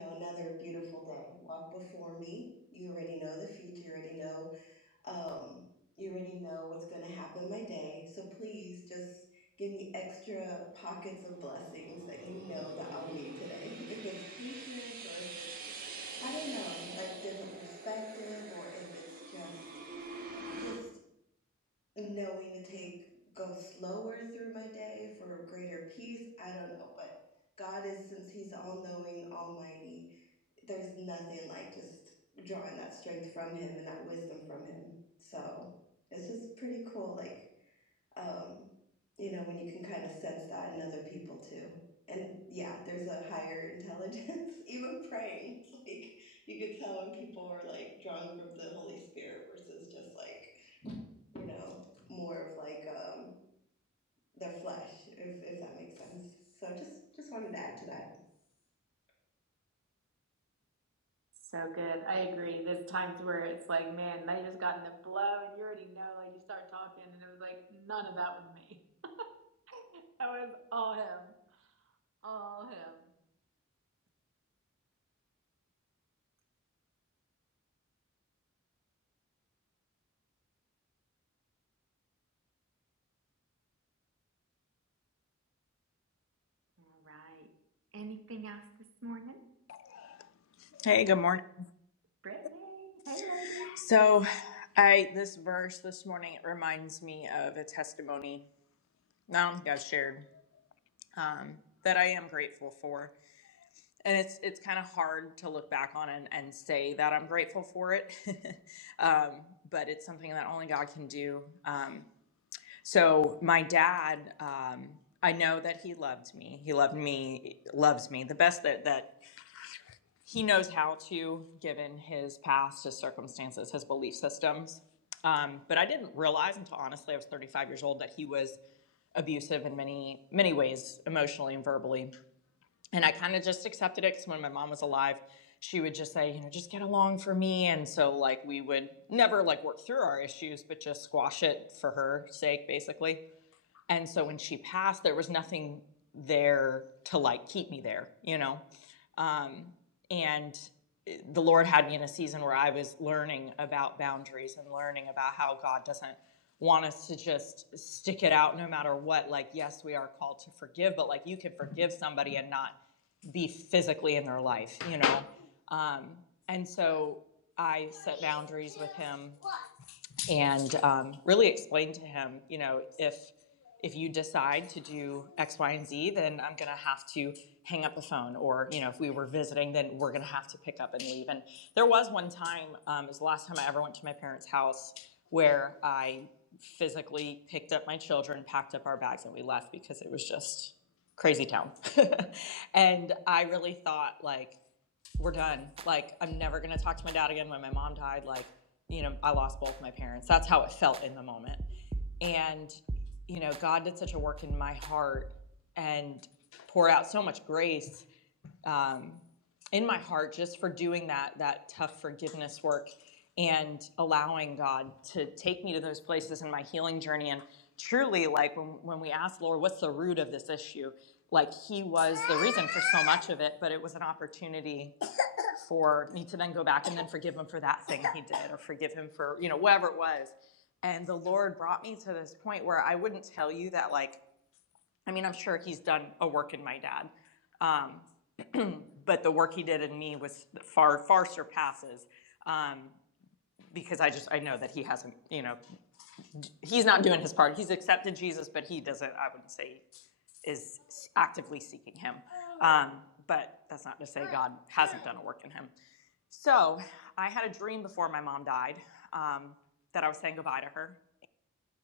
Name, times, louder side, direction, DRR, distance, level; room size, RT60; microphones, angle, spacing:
voice 1, 0.0-2.4 2.7-5.6 6.0-15.5 15.7-19.7 20.6-20.9 22.0-22.9 23.3-27.1 27.6-30.3 30.7-32.0 32.3-34.9 35.2-35.7 36.1-37.4 38.2-38.6 39.2-41.8 42.1-50.9 51.3-51.8 52.1-53.3 54.4-58.0, equal, 30° left, -3 dB, 3.0 m, -44 dB
sound 1, 10.7-20.8, right 3 dB, 45° right, 1.6 m, -46 dB
voice 2, 61.5-68.8 69.2-69.3 69.7-71.3 72.2-73.1 86.8-87.5 87.9-88.7 89.0-89.4 92.2-93.7, right 3 dB, 80° right, 8 dB, 1.2 m, -38 dB
voice 3, 89.7-90.2 90.7-91.7 93.4-93.6 93.9-98.4 99.3-100.2 101.2-101.6 101.8-103.1 104.0-112.0 112.7-115.0 115.2-119.8 120.3-124.8 125.2-128.5 129.1-132.1 132.9-135.2 135.6-143.2 143.9-145.8 146.1-148.6 149.2-149.7 150.1-150.7 151.1-156.1 156.6-157.5 157.7-160.4 160.7-162.7 163.2-166.2 166.5-167.2 167.6-169.7 170.1-173.2 173.8-177.3 177.7-186.3 186.6-189.6 189.9-190.7 191.2-194.5 195.2-198.4 198.9-201.6 202.2-202.8 203.3-205.2 205.8-206.2 206.5-207.9 208.4-209.2 209.7-212.8 213.4-217.4 217.8-220.9 221.3-230.3 230.8-234.1 235.1-237.1 237.6-238.0 238.5-242.0 242.5-242.9 243.7-245.6 246.3-249.8 250.4-250.6 250.9-251.7 251.9-253.0 253.3-255.7 256.4-259.5 259.9-260.9, left 7 dB, 75° left, 20 dB, 0.4 m, -31 dB
sound 2, 195.1-195.9 196.3-197.4 197.7-198.5 198.9-201.0 201.5-202.5 202.9-203.6 204.1-205.5, right 2 dB, 30° right, 0.4 m, -39 dB
8.6 x 5.8 x 7.9 m, 0.75 s
head